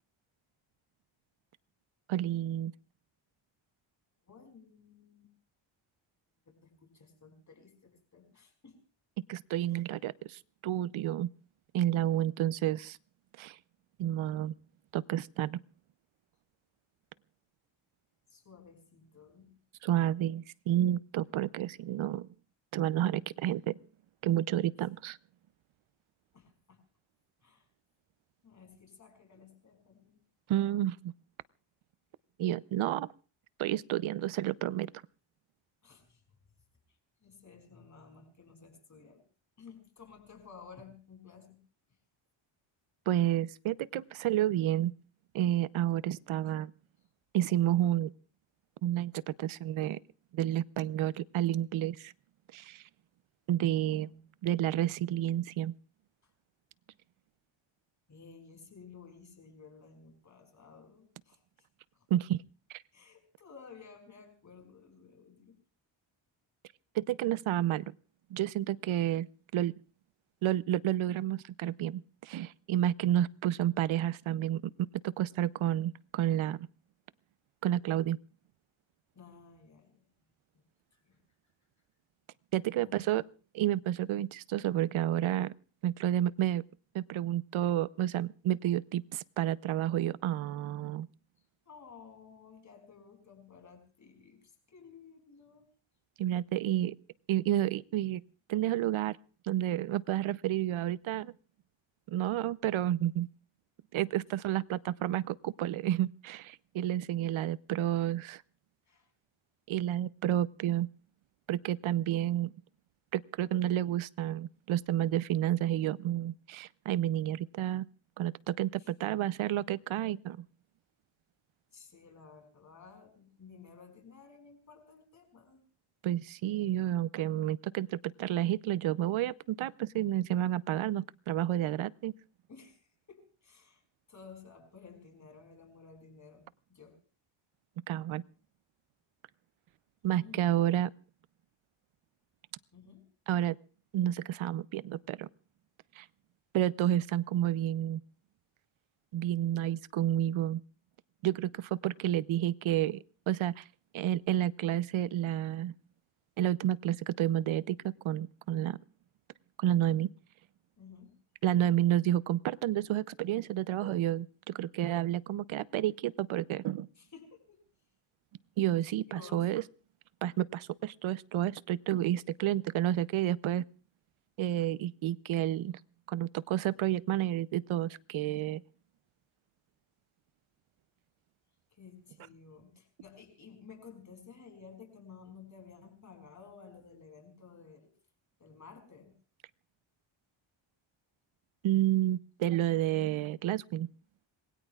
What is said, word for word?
Oli, Bueno, te escuchas tan triste, Esther. es que estoy en el área de estudio en la U, entonces no toca estar Suavecito. suavecito porque si no se va a enojar aquí la gente que mucho gritamos. A decir, saque a la Stephanie. Mm. Y yo, no, estoy estudiando, se lo prometo. Es eso, nada más que no sé estudiar. ¿Cómo te fue ahora en clase? Pues fíjate que salió bien. Eh, ahora estaba, hicimos un, una interpretación de, del español al inglés de, de la resiliencia. Ey, ese lo hice yo el año pasado. Todavía me acuerdo de ese audio. Fíjate que no estaba malo. Yo siento que lo, lo, lo, lo logramos sacar bien. Y más que nos puso en parejas también. M- Me tocó estar con, con la, con la Claudia. Ay, ay. Fíjate que me pasó, y me pasó algo bien chistoso, porque ahora la Claudia me, me, me preguntó, o sea, me pidió tips para trabajo y yo, ah, Oh, ya te buscan para tips. Qué lindo. y mírate, y, y, y, y, y ¿tenés un lugar donde me puedas referir? Yo ahorita, no, pero e- estas son las plataformas que ocupo, le dije. Y le enseñé la de pros y la de propio, porque también cre- creo que no le gustan los temas de finanzas y yo, mm, ay, mi niña, ahorita cuando te toque interpretar va a ser lo que caiga. Sí, la verdad, dinero es dinero y no importa el tema. Pues sí, yo, aunque me toque interpretar la Hitler, yo me voy a apuntar, pues sí, se me van a pagar, no, que trabajo de a gratis. Todo sea por el dinero, el amor al dinero. Yo. Cabal. Más que Mm, ahora, ujú. ahora no sé qué estábamos viendo, pero, pero todos están como bien, bien nice conmigo. Yo creo que fue porque les dije que, o sea, en, en la clase, la, en la última clase que tuvimos de ética con, con la, con la Noemi, Ujú. la Noemi nos dijo, compartan de sus experiencias de trabajo. Yo, yo creo que hablé como que era periquito porque yo, sí, pasó Chistoso. esto, me pasó esto, esto, esto, y tuve este cliente que no sé qué, y después, eh, y, y que él, cuando tocó ser project manager y todos, que, Qué chivo. No, y, y me contaste ayer de que no, no te habían pagado a lo del evento del, del martes. mm, de lo de Glasswing.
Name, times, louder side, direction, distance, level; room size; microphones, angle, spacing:
voice 1, 2.1-2.7 9.3-11.3 11.7-13.0 13.4-13.6 14.0-14.5 14.9-15.6 19.8-22.3 22.7-23.7 24.2-25.2 30.5-31.1 32.4-33.1 33.6-34.9 43.1-44.9 45.3-46.7 47.3-48.1 48.8-50.0 50.3-52.1 52.5-52.8 53.5-54.1 54.4-55.7 62.1-62.4 66.9-67.8 68.3-69.3 69.5-69.7 70.4-74.6 75.0-76.7 77.6-78.2 82.5-83.2 83.5-85.5 85.8-86.6 86.9-91.1 96.2-96.9 97.3-98.2 98.5-99.2 99.4-101.3 102.1-103.3 103.9-108.4 109.7-110.9 111.5-112.5 113.1-117.9 118.2-120.4 126.0-132.1 137.9-138.2 140.0-140.9 143.3-143.6 143.9-145.3 146.0-146.1 146.5-148.0 149.1-150.6 151.2-153.0 153.3-153.6 153.9-155.7 156.4-158.8 159.6-160.1 161.4-166.9 168.6-169.6 170.2-173.6 174.4-175.7 176.1-178.6 191.6-193.9, right 12 dB, 70° right, 0.7 m, -30 dB
voice 2, 4.3-5.3 6.5-8.8 9.7-9.8 18.3-19.6 26.3-26.8 27.4-27.7 28.4-30.2 35.8-36.2 37.2-39.2 39.6-41.6 53.7-54.2 58.1-61.4 62.0-62.1 62.9-65.6 79.1-80.1 80.9-81.2 82.8-83.1 91.7-95.7 108.9-109.1 118.8-118.9 121.7-125.6 132.5-133.8 134.1-136.4 136.7-137.0 140.1-140.5 142.7-143.1 160.8-161.1 167.0-167.6 169.1-169.5 181.7-187.9 188.4-189.1, left 5 dB, 35° left, 5.4 m, -54 dB
26.5 x 21.0 x 2.4 m
wide cardioid pair, 145°, 50 cm